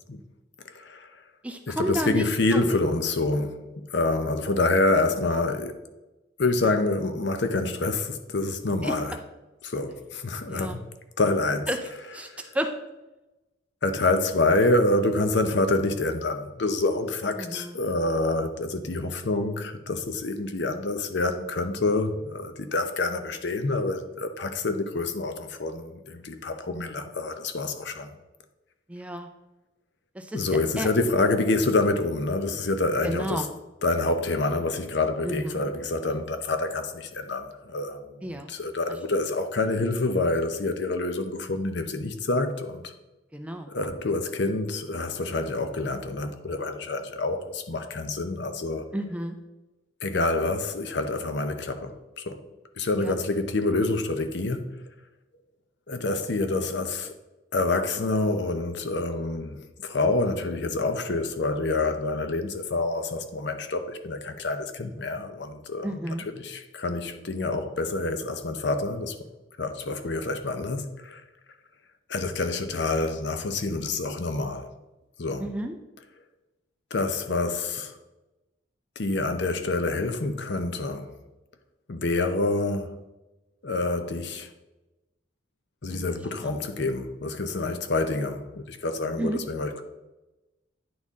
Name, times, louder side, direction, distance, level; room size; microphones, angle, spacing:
voice 1, 0.7-1.1 1.7-5.8 6.4-9.2 9.6-10.8 11.2-11.7 12.2-12.4 13.8-28.1 30.3-33.5 33.8-42.9 43.7-48.8 50.0-51.9 52.2-52.4 52.8-54.7 55.9-57.1 57.5-69.2 69.6-71.2 72.1-74.7 75.2-75.5 76.9-78.0 79.0-81.1 81.9-83.0 83.6-84.5 85.8-89.8, left 2 dB, 60° left, 0.7 m, -27 dB
voice 2, 1.4-2.7 8.8-9.0 10.5-10.8 11.7-12.7 17.4-17.8 28.9-29.3 30.1-30.4 30.8-30.9 33.0-33.5 35.2-35.6 38.2-38.5 43.3-43.7 48.9-49.4 53.0-53.2 65.8-66.2 75.4-75.8 85.9-86.1 86.4-86.5 89.2-89.4, equal, 5° right, 0.4 m, -31 dB
9.5 x 4.2 x 3.6 m
head